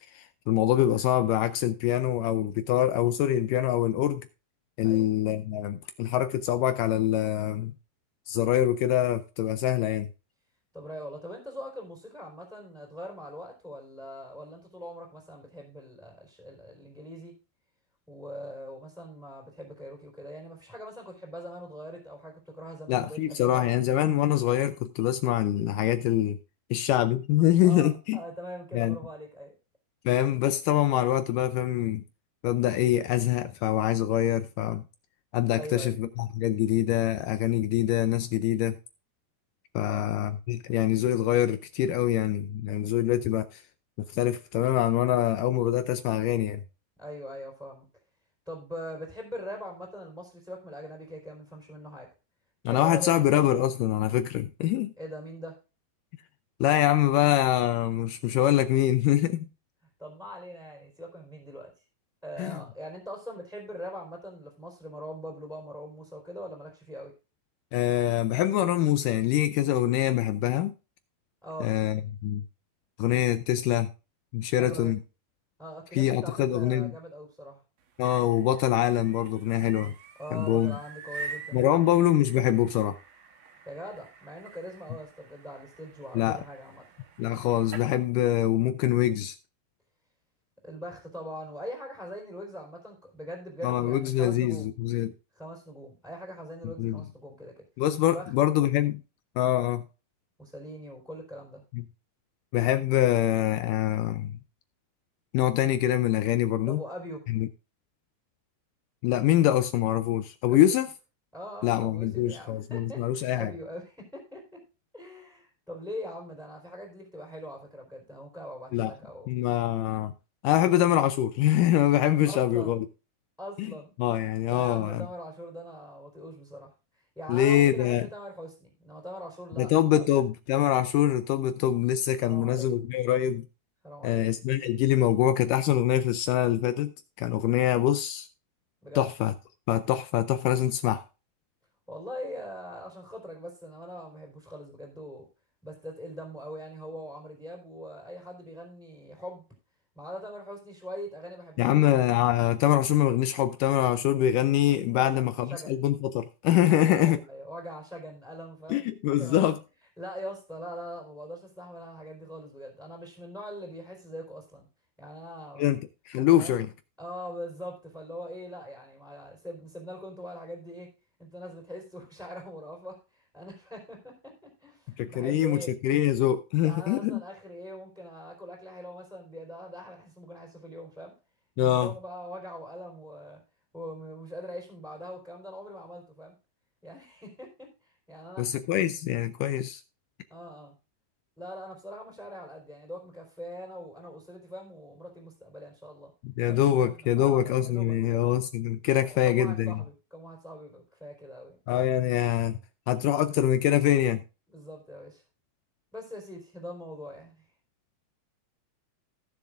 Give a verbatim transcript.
الموضوع بيبقى صعب عكس البيانو او الجيتار، او سوري البيانو او الاورج. ال- الحركة صوابعك على ال- الزراير وكده بتبقى سهلة يعني. طب رايق والله. طب انت ذوقك الموسيقى عامة اتغير مع الوقت، ولا ولا انت طول عمرك مثلا بتحب ال... الش... ال... الانجليزي و... ومثلا ما بتحب كايروكي وكده؟ يعني ما فيش حاجة مثلا كنت تحبها زمان واتغيرت، او حاجة كنت بتكرهها زمان لا وبقيت في بصراحة تحبها؟ يعني زمان وانا صغير كنت بسمع الحاجات ال- الشعبي. اه آه، تمام كده، يعني برافو عليك، ايوه. فاهم، بس طبعا مع الوقت بقى فاهم ببدأ ايه ازهق فعايز اغير، فأبدأ ايوه اكتشف ايوه. بقى حاجات جديدة، اغاني جديدة، ناس جديدة. ف اه يعني ذوقي اتغير كتير قوي يعني يعني ذوقي دلوقتي بقى مختلف تماما عن وانا اول ما بدأت اسمع اغاني يعني. ايوه ايوه فاهمك. طب آه، بتحب الراب عامة المصري؟ سيبك من الاجنبي، كده كده ما بنفهمش منه حاجة. انا واحد آه. صاحبي رابر اصلا على فكرة. ايه ده؟ مين ده؟ لا يا عم بقى، مش مش هقول لك مين. طب ما علينا، يعني سيبك من مين دلوقتي. آه يعني انت اصلا بتحب الراب عامة اللي في مصر، مروان بابلو بقى، مروان موسى وكده، ولا مالكش فيه قوي؟ أه بحب مروان موسى، يعني ليه كذا أغنية بحبها. اه. أه أغنية تسلا، حلو ده. شيراتون. اه التراك في بتاع أعتقد تسلا أغنية جامد قوي بصراحة. اه وبطل عالم برضه أغنية حلوة اه بطل بحبهم. العالم دي قوية جدا. مروان بابلو مش بحبه بصراحة. يا جدع، مع انه كاريزما قوي يا اسطى بجد، على الستيج وعلى كل لا حاجة عامة. لا خالص بحب، وممكن ويجز. البخت طبعا، واي حاجة حزيني الويجز عامة ك- بجد اه بجد يعني ويجز خمس لذيذ نجوم. ويجز خمس نجوم، اي حاجة حزيني الويجز لذيذ. خمس نجوم كده كده. بس بر... البخت برضه بحب. اه اه وساليني وكل الكلام ده. بحب آه آه نوع تاني كده من الأغاني طب برضه. وابيو؟ لا مين ده اصلا، ما اعرفوش ابو ابيو. يوسف. اه لا اه ما ابو يوسف يا بحبوش عم. خالص، ما بسمعلوش اي ابيو حاجه. ابيو. طب ليه يا عم؟ ده انا في حاجات ليه بتبقى حلوه على فكره بجد، انا ممكن ابقى ابعتها لك لا او. ما انا بحب تامر عاشور. ما بحبش ابي اصلا خالص. اصلا. اه يعني لا يا عم، اه. تامر عاشور ده انا ما بطيقوش بصراحه. يعني انا ليه ممكن احب ده؟ تامر حسني، انما تامر عاشور ده لا توب خالص. توب تامر عاشور، توب توب لسه كان حرام منزل عليك. اغنيه قريب. حرام آه عليك. اسمها يجيلي موجوع، كانت احسن اغنيه في السنه اللي فاتت، كان اغنيه بص بجد. تحفه تحفه تحفه تحفه، لازم تسمعها. والله آه، عشان خاطرك بس، انما انا ما بحبوش خالص بجد و- بس ده تقيل دمه قوي يعني، هو وعمرو دياب واي حد بيغني حب، ما عدا تامر حسني شويه اغاني يا بحبها عم له. آه، تامر عاشور ما بيغنيش حب، تامر عاشور بيغني بعد وجع ما خلاص شجن. قلبه انفطر. ايوه ايوه، وجع شجن الم، فاهم كده بس. بالظبط. لا يا اسطى، لا لا لا، ما بقدرش استحمل انا الحاجات دي خالص بجد، انا مش من النوع اللي بيحس زيكم اصلا. يعني كده انا انت حلوف فاهم. شويه. اه بالظبط، فاللي هو ايه، لا يعني ما سيب سيبنا لكم انتوا بقى الحاجات دي، ايه انتوا ناس بتحسوا وشعرها مرهفه. انا فاهم. بحب متشكرين ايه؟ متشكرين يا ذوق. يعني انا مثلا اخري ايه، ممكن اكل اكله حلوه مثلا، دي ده ده احلى احساس ممكن احسه في اليوم، فاهم. اللي هو اه بقى وجع والم و... ومش قادر اعيش من بعدها والكلام ده، انا عمري ما عملته، فاهم يعني. يعني انا. بس كويس يعني كويس. اه اه. لا لا، انا بصراحه مشاعري على قد يعني، دوك مكفيه انا وانا واسرتي، فاهم، ومراتي المستقبليه ان شاء الله. يا بس مش دوبك يا اه دوبك يا اصلا دوبك يعني هو بجد. أصلاً كده كفايه وكم واحد جدا يعني. صاحبي، كم واحد صاحبي يبقى كفايه كده قوي. اه يعني هتروح اكتر من كده فين يعني؟ بالظبط يا باشا. بس يا سيدي ده الموضوع يعني.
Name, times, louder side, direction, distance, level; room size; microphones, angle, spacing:
voice 1, 0.1-4.3 4.8-7.7 8.3-10.1 22.9-26.4 26.7-28.2 28.7-29.0 30.1-32.0 32.4-34.8 35.3-38.8 39.8-43.6 44.0-46.6 52.7-54.9 56.6-59.5 62.4-62.6 67.7-70.8 71.6-72.4 73.0-73.9 74.3-75.0 75.9-76.9 78.0-79.9 80.3-80.8 81.5-83.0 86.1-86.4 87.2-89.4 93.6-95.1 96.6-97.0 97.8-99.0 99.4-99.9 101.7-101.9 102.5-104.3 105.3-106.8 107.3-107.5 109.0-110.9 111.6-113.5 118.7-118.9 119.3-120.1 120.4-122.9 123.6-123.7 124.0-125.1 127.3-128.1 129.6-133.5 134.0-136.9 137.2-138.3 139.0-139.3 139.7-141.0 151.6-157.2 158.7-159.6 165.6-165.8 166.1-166.7 175.0-177.2 181.6-181.9 188.4-189.8 196.2-199.8 201.7-202.6 202.9-204.2, left 13 dB, 80° left, 2.0 m, -24 dB
voice 2, 10.7-17.4 18.1-23.8 27.6-29.5 35.5-36.0 39.8-40.1 47.0-47.8 48.4-52.1 52.6-53.4 55.0-55.6 60.0-61.7 62.2-67.1 71.4-71.7 74.5-74.9 75.6-77.6 80.2-81.8 83.6-86.8 90.6-94.7 95.3-97.5 98.1-98.7 100.4-101.6 106.7-107.3 110.5-110.8 111.3-114.6 114.9-119.3 122.2-122.8 123.4-130.2 132.2-132.7 133.8-134.3 138.8-139.1 141.9-145.3 145.6-149.5 149.9-151.9 154.9-155.9 156.7-158.8 159.2-159.5 160.0-164.7 165.0-165.6 166.3-166.6 167.0-170.9 171.2-175.7 176.6-181.1 181.6-183.4 183.7-186.3 186.8-188.5 190.3-190.7 191.4-196.1 196.4-198.2 199.0-201.6 204.5-205.2 205.9-207.4, equal, ahead, 3.4 m, -42 dB
sound 1, 77.8-87.9, right 4 dB, 75° right, 1.2 m, -45 dB
18.5 x 7.0 x 2.5 m
omnidirectional pair, 4.2 m